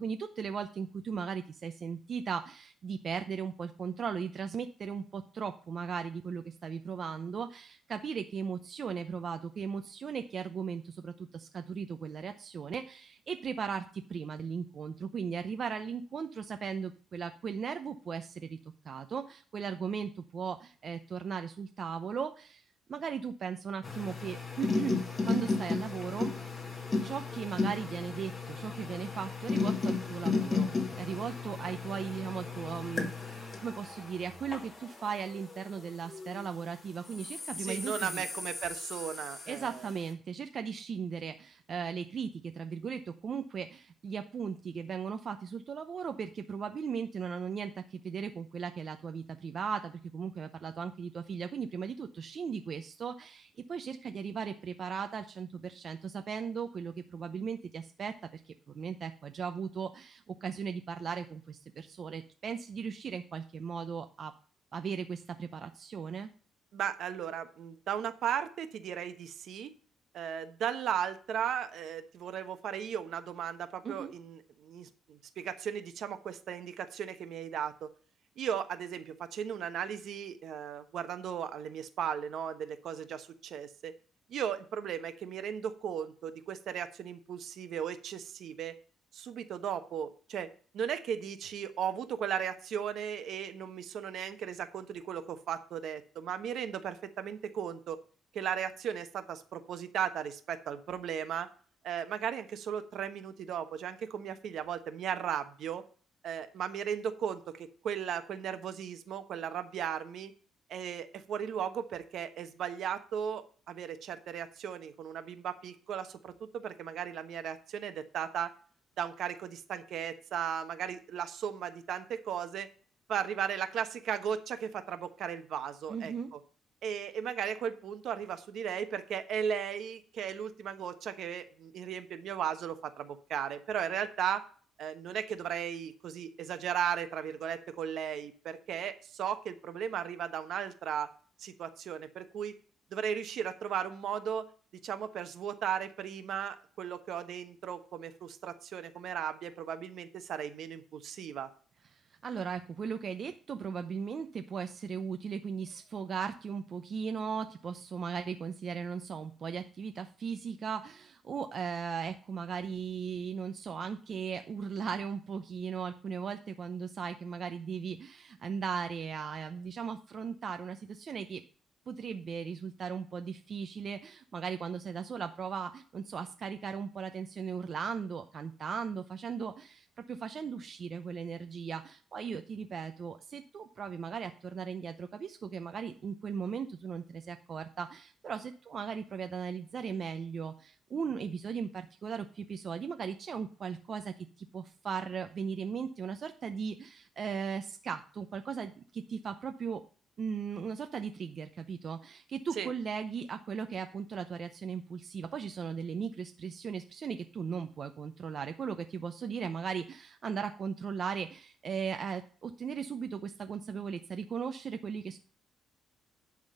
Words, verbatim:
Quindi tutte le volte in cui tu magari ti sei sentita di perdere un po' il controllo, di trasmettere un po' troppo magari di quello che stavi provando, capire che emozione hai provato, che emozione e che argomento soprattutto ha scaturito quella reazione e prepararti prima dell'incontro. Quindi arrivare all'incontro sapendo che quella- quel nervo può essere ritoccato, quell'argomento può eh, tornare sul tavolo. Magari tu pensa un attimo che quando stai al lavoro ciò che magari viene detto, ciò che viene fatto è rivolto al tuo lavoro, è rivolto ai tuoi, diciamo, al tuo, mm, come posso dire, a quello che tu fai all'interno della sfera lavorativa. Quindi cerca prima Sì, di non tutto a me di... come persona. eh. Esattamente, cerca di scindere eh, le critiche, tra virgolette, o comunque gli appunti che vengono fatti sul tuo lavoro perché probabilmente non hanno niente a che vedere con quella che è la tua vita privata, perché comunque hai parlato anche di tua figlia. Quindi prima di tutto scendi questo e poi cerca di arrivare preparata al cento per cento, sapendo quello che probabilmente ti aspetta, perché probabilmente ecco, hai già avuto occasione di parlare con queste persone. Pensi di riuscire in qualche modo a avere questa preparazione? Ma allora, mhmm, da una parte ti direi di sì, ehm, dall'altra, ehm, ti volevo fare io una domanda proprio Mhm. in in s in spiegazione, diciamo, a questa indicazione che mi hai dato. Io, ad esempio, facendo un'analisi, ehm, guardando alle mie spalle, no, delle cose già successe, io il problema è che mi rendo conto di queste reazioni impulsive o eccessive subito dopo. Cioè, non è che dici: "Ho avuto quella reazione e non mi sono neanche resa conto di quello che ho fatto o detto", ma mi rendo perfettamente conto che la reazione è stata spropositata rispetto al problema, ehm, magari anche solo tre minuti dopo. Cioè, anche con mia figlia a volte mi arrabbio, ehm, ma mi rendo conto che quella quel nervosismo, quell'arrabbiarmi è è fuori luogo, perché è sbagliato avere certe reazioni con una bimba piccola, soprattutto perché magari la mia reazione è dettata da un carico di stanchezza, magari la somma di tante cose fa arrivare la classica goccia che fa traboccare il vaso, Mhm. ecco. E, e magari a quel punto arriva su di lei, perché è lei che è l'ultima goccia che mi riempie il mio vaso e lo fa traboccare. Però in realtà eh, non è che dovrei così esagerare, tra virgolette, con lei, perché so che il problema arriva da un'altra situazione, per cui dovrei riuscire a trovare un modo, diciamo, per svuotare prima quello che ho dentro come frustrazione, come rabbia, e probabilmente sarei meno impulsiva. Allora, ecco, quello che hai detto probabilmente può essere utile, quindi sfogarti un pochino, ti posso magari consigliare, non so, un po' di attività fisica o, eh, ecco, magari, non so, anche urlare un pochino. Alcune volte quando sai che magari devi andare a, diciamo, affrontare una situazione che potrebbe risultare un po' difficile, magari quando sei da sola, prova, non so, a scaricare un po' la tensione urlando, cantando, facendo proprio facendo uscire quell'energia. Poi io ti ripeto, se tu provi magari a tornare indietro, capisco che magari in quel momento tu non te ne sei accorta, però se tu magari provi ad analizzare meglio un episodio in particolare o più episodi, magari c'è un qualcosa che ti può far venire in mente una sorta di eh, scatto, un qualcosa che ti fa proprio mm, una sorta di trigger, capito? Che tu Sì. colleghi a quello che è appunto la tua reazione impulsiva. Poi ci sono delle micro espressioni, espressioni che tu non puoi controllare. Quello che ti posso dire è magari andare a controllare, eh, eh, ottenere subito questa consapevolezza, riconoscere quelli che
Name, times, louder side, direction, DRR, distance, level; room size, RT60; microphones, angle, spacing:
voice 1, 0.0-18.6 18.8-26.3 27.0-38.2 39.5-64.3 64.7-66.3 73.8-74.1 125.9-126.3 152.2-171.4 171.9-199.8 200.2-215.2, right 6 dB, 50° right, 7 dB, 0.6 m, -37 dB
sound 1, 23.8-36.5 37.0-39.9, left 4 dB, 30° left, 2.2 m, -35 dB
voice 2, 37.6-39.8 66.7-69.7 70.1-77.9 78.4-83.9 84.3-88.7 89.1-90.5 90.7-98.0 98.3-101.5 101.8-105.8 106.2-110.3 110.7-118.5 119.0-122.7 123.1-126.4 126.8-134.4 134.8-141.1 141.4-142.5 142.9-144.4 144.8-151.5 202.5-202.7, right 8 dB, 70° right, 9 dB, 1.0 m, -36 dB
10.5 x 3.7 x 6.8 m, 0.43 s
cardioid pair, 90°, 0 cm